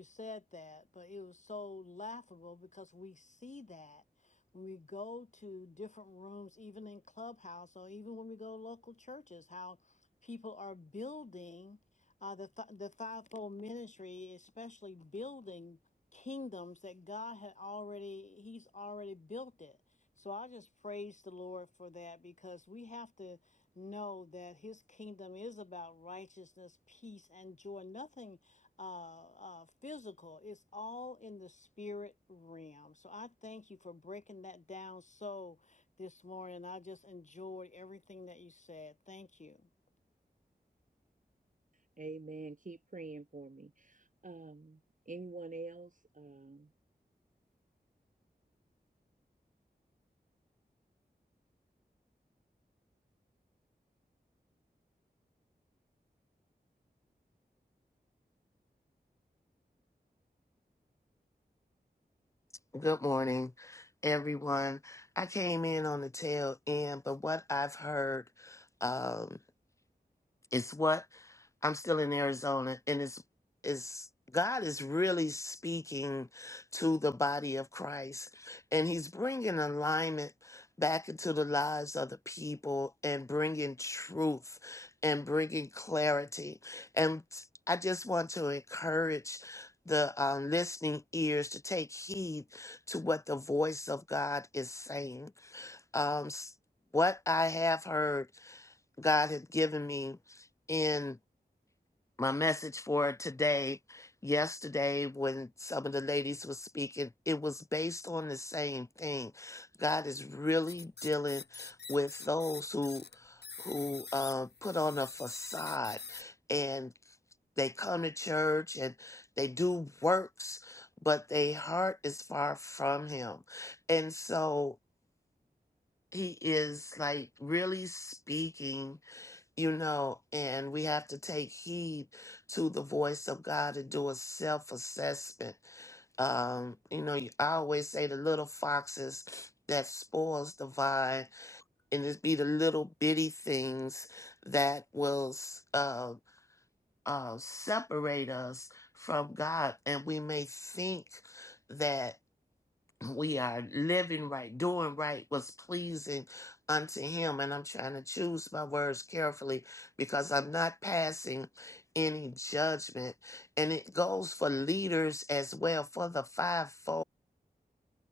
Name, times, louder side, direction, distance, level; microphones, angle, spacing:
voice 1, 0.0-11.8 12.2-15.8 16.1-19.8 20.2-39.7, left 3 dB, 45° left, 1.5 m, -47 dB
voice 2, 41.7-44.8 45.1-46.7, right 3 dB, 50° right, 4.4 m, -47 dB
voice 3, 62.7-69.4 70.5-73.2 73.6-74.1 74.3-96.5 96.9-101.2 102.2-116.9 117.6-124.8 126.1-141.6 141.9-146.2 147.1-152.2 153.0-167.0, left 2 dB, 15° left, 0.5 m, -34 dB
sound 1, 110.6-113.2 113.4-116.2, left 5 dB, 85° left, 1.2 m, -46 dB
wide cardioid pair, 80°, 17 cm